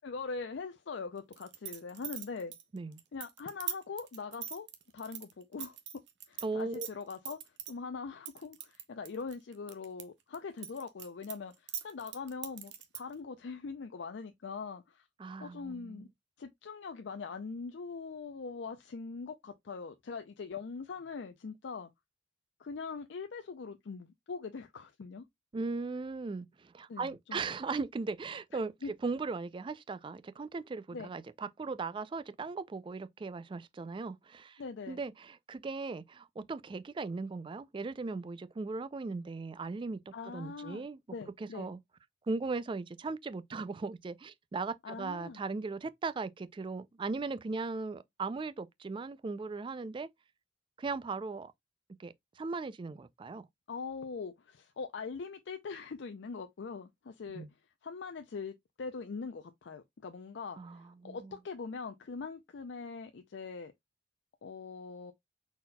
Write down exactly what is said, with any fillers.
그거를 했어요. 그것도 같이 이제 하는데 네. 그냥 하나 하고 나가서 다른 거 보고 다시 들어가서 좀 하나 하고 약간 이런 식으로 하게 되더라고요. 왜냐면 그냥 나가면 뭐 다른 거 재밌는 거 많으니까 어 아. 좀 집중력이 많이 안 좋아진 것 같아요. 제가 이제 영상을 진짜 그냥 일 배속으로 좀 못 보게 됐거든요. 음. 네. 아니 좀 아니 근데 어 이렇게 공부를 만약에 하시다가 이제 콘텐츠를 네. 보다가 이제 밖으로 나가서 이제 딴 거 보고 이렇게 말씀하셨잖아요. 네네. 근데 그게 어떤 계기가 있는 건가요? 예를 들면 뭐 이제 공부를 하고 있는데 알림이 아 떴다든지 뭐 네 그렇게 네. 해서 궁금해서 이제 참지 못하고 이제 나갔다가 아. 다른 길로 샜다가 이렇게 들어 아니면은 그냥 아무 일도 없지만 공부를 하는데 그냥 바로 이렇게 산만해지는 걸까요? 어. 어 알림이 뜰 때도 있는 것 같고요. 사실 음. 산만해질 때도 있는 것 같아요. 그러니까 뭔가 아. 어 어떻게 보면 그만큼의 이제 어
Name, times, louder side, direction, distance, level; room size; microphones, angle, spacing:
voice 1, 0.0-2.5 3.1-4.7 4.9-5.8 6.3-7.4 7.7-15.1 15.4-16.1 16.4-21.9 22.6-25.3 26.9-27.5 28.8-28.9 30.9-31.1 34.6-35.0 40.1-41.7 44.8-45.4 53.7-57.4 57.8-63.7 64.4-65.1, left 4 dB, 65° left, 0.4 m, -42 dB
sound 1, 1.3-6.5 6.7-7.7 8.3-10.0 10.3-13.1, right 10 dB, 65° right, 0.7 m, -41 dB
voice 2, 6.4-6.9 15.2-16.1 25.5-28.7 29.0-34.6 34.9-41.0 41.4-41.8 42.3-50.1 50.8-51.5 52.0-53.4 57.3-57.5 60.6-61.3, right 3 dB, 25° right, 0.3 m, -38 dB
4.1 x 4.0 x 2.2 m
head